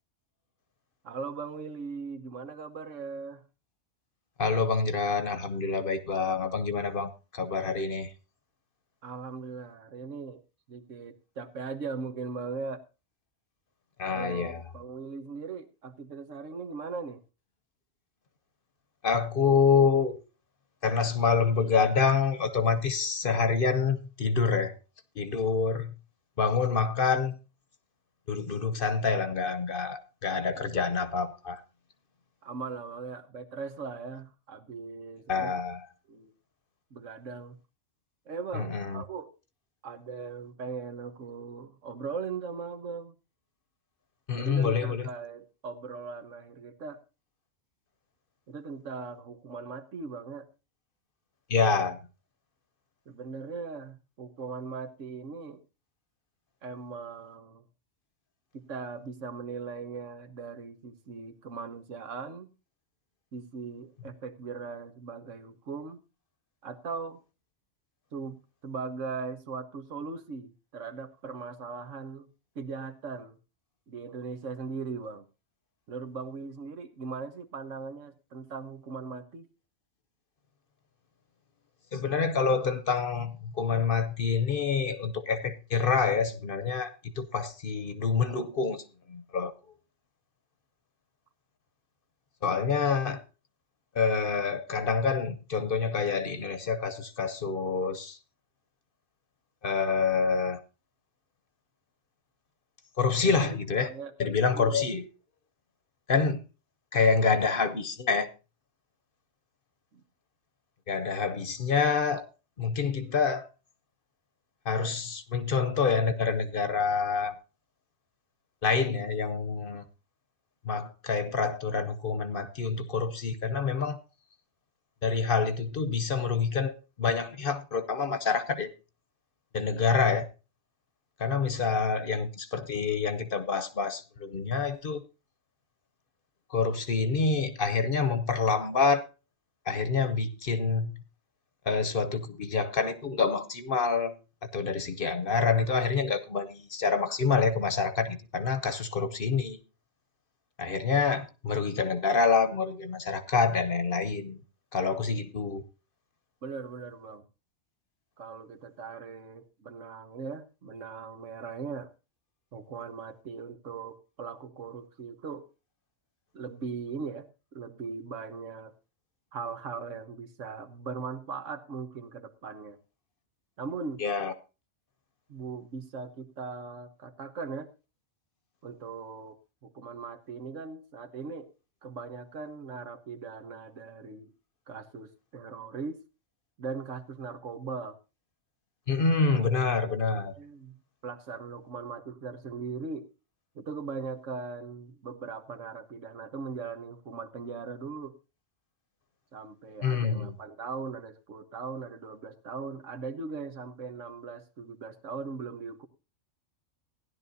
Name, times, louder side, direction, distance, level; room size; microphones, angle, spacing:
voice 1, 1.0-3.4 9.0-12.8 14.1-17.2 32.4-35.6 36.1-36.3 36.9-37.6 38.3-39.3 39.8-43.1 44.4-47.0 48.5-50.5 53.1-55.6 56.6-57.6 58.5-62.5 63.3-66.0 66.6-67.2 68.1-72.3 72.5-73.4 73.9-75.3 75.9-79.5 103.2-104.1 104.5-104.8 109.9-110.0 156.4-157.2 158.2-161.9 162.5-165.5 166.3-168.7 169.3-172.8 173.6-174.0 175.3-177.7 178.6-181.5 181.8-184.3 184.7-186.0 186.6-188.0 189.3-189.5 190.4-193.1 193.5-198.2 199.3-205.9, right 5 dB, 80° right, 1.4 m, -39 dB
voice 2, 4.4-8.1 14.0-14.6 19.0-20.2 20.8-24.8 25.2-25.9 26.4-27.4 28.3-31.6 35.3-35.9 38.5-39.0 44.3-45.1 51.5-52.0 81.9-89.5 92.4-93.2 93.9-98.2 99.6-100.6 103.0-103.9 104.2-105.1 106.1-106.4 106.9-108.3 110.9-112.3 112.6-113.5 114.6-117.4 118.6-119.8 120.6-124.0 125.0-128.7 129.5-130.3 131.2-135.0 136.5-139.0 139.7-140.9 141.7-144.1 144.4-149.6 150.6-154.4 154.7-155.6 174.0-174.3 188.9-190.3 199.8-200.3, left 5 dB, 50° left, 0.9 m, -27 dB
16.0 x 11.0 x 2.7 m
omnidirectional pair, 1.3 m